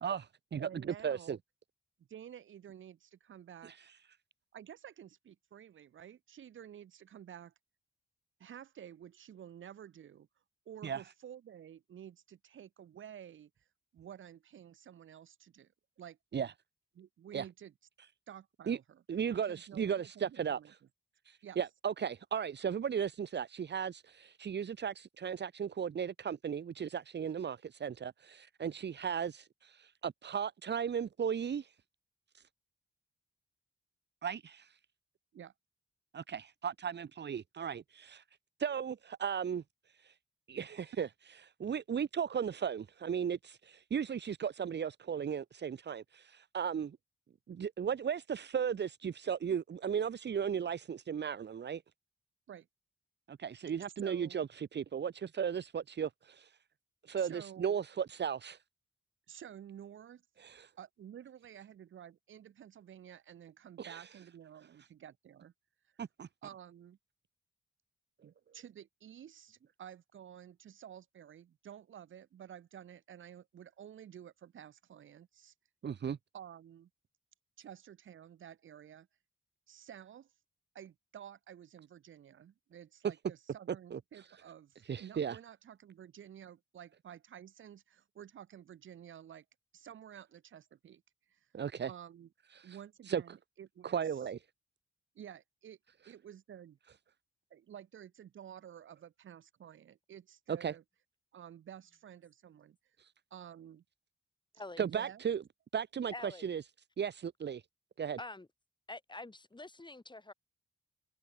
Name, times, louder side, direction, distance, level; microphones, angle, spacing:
voice 1, 0.0-1.4 3.6-3.9 10.8-11.0 16.3-16.5 17.3-17.5 18.7-18.8 19.1-20.7 21.3-31.7 32.3-32.4 34.2-34.8 36.1-38.2 38.6-39.6 40.0-40.1 40.5-41.1 41.6-47.0 47.5-51.8 53.3-56.5 57.0-58.6 60.4-60.7 63.8-64.1 66.0-66.3 75.8-76.2 83.9-84.0 84.8-85.4 91.5-91.9 92.5-92.8 93.1-93.2 93.8-94.4 100.5-100.7 103.0-103.1 104.8-105.4 105.7-106.6 107.0-107.6 108.0-108.2, right 7 dB, 60° right, 1.2 m, -36 dB
voice 2, 0.6-1.4 2.1-3.7 4.5-7.5 8.4-10.3 10.7-13.5 13.9-15.7 16.0-16.2 16.9-17.7 18.3-19.0 19.3-20.7 21.4-21.6 35.3-35.5 52.5-52.7 54.0-54.5 57.2-57.8 59.3-60.2 60.8-65.5 66.4-67.0 68.2-75.5 76.3-76.9 77.6-79.1 79.7-80.3 80.7-89.4 89.7-91.0 91.3-91.4 91.9-92.3 92.6-94.0 95.1-95.8 96.0-96.8 97.5-100.8 101.3-102.8 103.3-103.8 104.8-105.2, right 9 dB, 85° right, 4.2 m, -51 dB
voice 3, 106.1-106.5 108.2-108.5 108.9-110.3, left 2 dB, 25° left, 3.1 m, -46 dB
cardioid pair, 60°, 20 cm